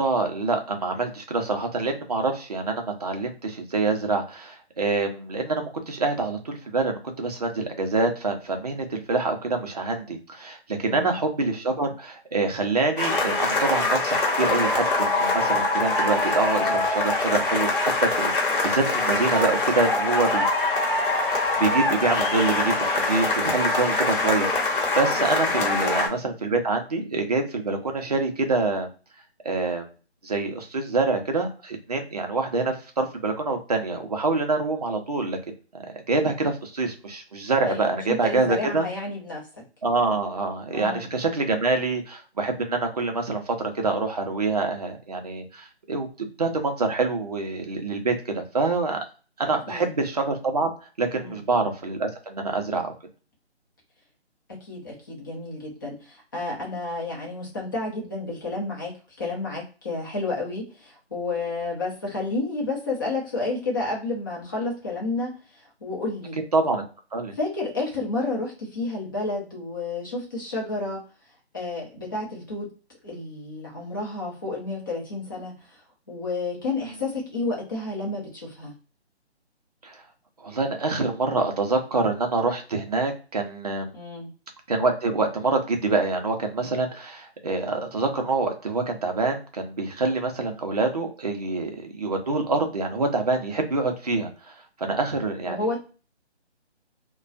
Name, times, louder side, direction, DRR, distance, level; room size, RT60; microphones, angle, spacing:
voice 1, 0.0-20.5 21.3-28.9 29.4-29.9 30.2-35.4 35.7-38.9 39.8-49.0 49.4-50.7 51.0-52.9 66.5-66.8 67.1-67.3 79.8-80.0 80.4-83.9 84.7-95.8, right 3 dB, 35° right, 4 dB, 0.5 m, -26 dB
voice 2, 10.8-11.2 25.5-25.9 37.6-39.6 40.7-41.1 49.7-49.9 51.2-51.4 54.5-66.4 67.4-71.0 71.5-72.7 73.0-75.8 76.1-78.7 83.9-84.3 95.5-95.8, left 3 dB, 20° left, -3 dB, 0.7 m, -31 dB
sound 1, 13.0-26.1, left 2 dB, 50° left, 1.0 m, -24 dB
2.3 x 2.2 x 2.5 m, 0.35 s
figure-of-eight pair, 160°, 34 cm